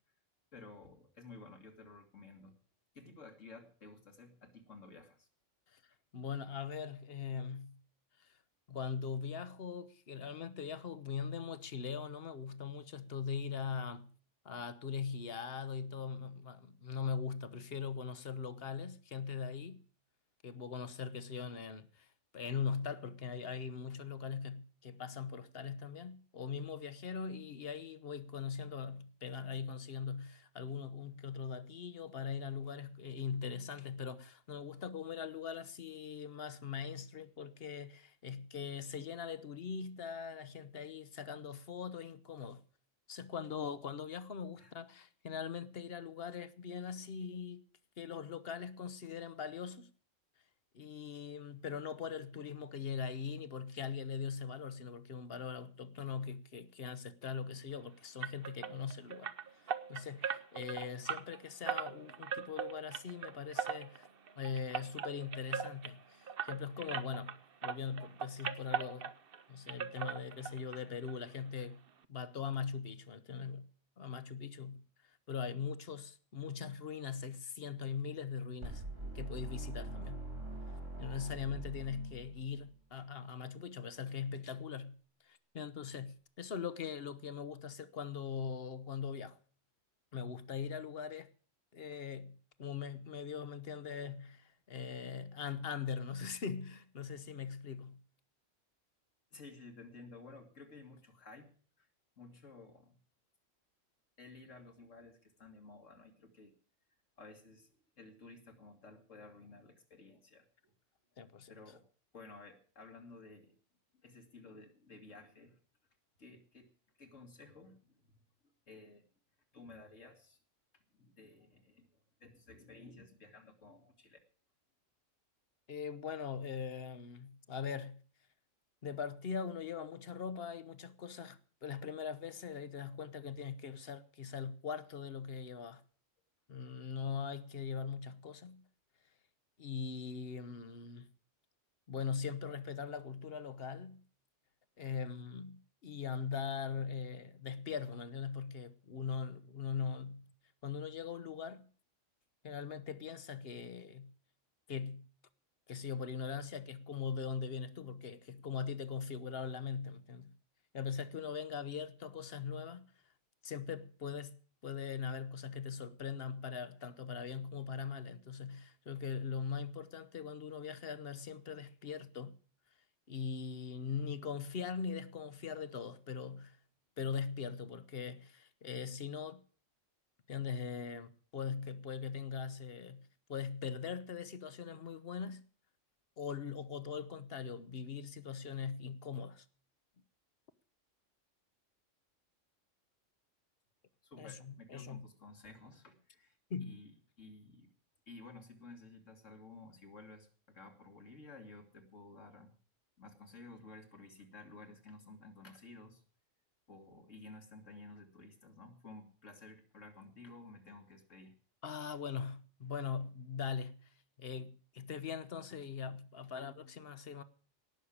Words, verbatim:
pero es muy bueno, yo te lo recomiendo. ¿Qué tipo de actividad te gusta hacer a ti cuando viajas? Bueno, a ver, eh, cuando viajo, generalmente viajo bien de mochileo, no me gusta mucho esto de ir a, a tours guiados y todo, no no me gusta, prefiero conocer locales, gente de ahí, que puedo conocer, qué sé yo, en, en un hostal, porque hay, hay muchos locales que, que pasan por hostales también, o mismos viajeros, y, y ahí voy conociendo, pega- ahí consiguiendo alguno, un que otro datillo para ir a lugares eh, interesantes, pero no me gusta como ir al lugar así más mainstream, porque es que se llena de turistas, la gente ahí sacando fotos, es incómodo. Entonces cuando, cuando viajo me gusta generalmente ir a lugares bien así que los locales consideren valiosos, y, pero no por el turismo que llega ahí ni porque alguien le dio ese valor, sino porque es un valor autóctono que, que, que ancestral o qué sé yo, porque son gente que conoce el lugar. Entonces, eh, siempre que sea un, un tipo de lugar así, me parece eh, súper interesante. Ejemplo, es como, bueno, volviendo a decir por algo, no sé, el tema de, qué sé yo, de Perú, la gente va toda a Machu Picchu, ¿me entiendes? A Machu Picchu, pero hay muchos, muchas ruinas, hay cientos, hay miles de ruinas que podéis visitar también. No necesariamente tienes que ir a, a- a Machu Picchu, a pesar que es espectacular. Entonces, eso es lo que, lo que me gusta hacer cuando, cuando viajo. Me gusta ir a lugares, eh, como me, medio, ¿me entiendes? Eh, un- under, no sé si, no sé si me explico. Sí, sí, te entiendo. Bueno, creo que hay mucho hype, mucho el ir a los lugares que están de moda, ¿no? Y creo que a veces el turista como tal puede arruinar la experiencia. Cien por ciento. Pero bueno, a ver, hablando de ese estilo de, de viaje, ¿qué, qué, qué consejo eh, tú me darías de, de tus experiencias viajando como mochilero? Eh, bueno, eh, a ver. De partida uno lleva mucha ropa y muchas cosas las primeras veces, ahí te das cuenta que tienes que usar quizá el cuarto de lo que llevabas. Mm, No hay que llevar muchas cosas. Y mm, bueno, siempre respetar la cultura local, em, y andar eh, despierto, ¿me entiendes? Porque uno, uno no, cuando uno llega a un lugar, generalmente piensa que, que, qué sé yo, por ignorancia, que es como de dónde vienes tú, porque que es como a ti te configuraron la mente, ¿me entiendes? Y a pesar que uno venga abierto a cosas nuevas, siempre puedes, pueden haber cosas que te sorprendan para, tanto para bien como para mal. Entonces, creo que lo más importante cuando uno viaja es andar siempre despierto y ni confiar ni desconfiar de todos, pero, pero despierto, porque eh, si no ¿entiendes? Eh, puedes que, puede que tengas, eh, puedes perderte de situaciones muy buenas o, lo- o todo el contrario, vivir situaciones incómodas. Eso, Súper, me quedo con eso. tus consejos. Y, y, y bueno, si tú necesitas algo, si vuelves acá por Bolivia, yo te puedo dar más consejos, lugares por visitar, lugares que no son tan conocidos o, y que no están tan llenos de turistas, ¿no? Fue un placer hablar contigo, me tengo que despedir. Ah, bueno, bueno, dale. Eh, que estés bien entonces y a- a- para la próxima seguimos.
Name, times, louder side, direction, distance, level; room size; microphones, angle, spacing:
voice 1, 0.5-2.5 2.9-5.3 44.6-44.7 99.3-101.5 101.8-101.9 102.2-103.0 104.2-106.5 107.2-110.4 111.5-111.8 112.1-113.5 114.0-115.6 116.2-116.7 117.0-118.0 118.7-119.0 119.5-120.4 120.7-124.2 194.0-197.7 198.1-202.5 203.0-206.0 206.7-211.3, left 3 dB, 75° left, 2.6 m, -54 dB
voice 2, 6.1-7.8 8.2-8.3 8.7-14.1 14.4-19.8 20.4-22.1 22.3-42.6 43.1-47.6 48.0-49.9 50.7-59.3 59.6-64.1 64.4-69.1 69.5-71.8 72.1-73.7 74.0-78.8 79.1-80.3 81.0-85.0 85.2-89.4 90.1-91.3 91.7-98.0 111.2-111.5 125.7-128.0 128.8-135.8 136.5-138.6 139.6-141.1 141.9-144.0 144.8-150.3 150.6-151.7 152.4-154.1 154.7-155.1 155.7-160.3 160.7-162.8 163.4-172.3 173.1-176.6 177.0-179.4 180.3-185.4 186.2-189.4 194.2-195.0 196.5-196.8 211.6-213.9 214.2-217.2, left 6 dB, 55° left, 1.1 m, -41 dB
bamboo wind chimes, 58.2-67.4 67.6-69.4 69.7-70.8 71.0-71.2 71.6-71.7 72.0-72.1, right 7 dB, 50° right, 1.0 m, -40 dB
sound 1, 78.6-82.6, right 2 dB, 75° right, 6.4 m, -43 dB
18.0 x 6.5 x 8.6 m
omnidirectional pair, 1.3 m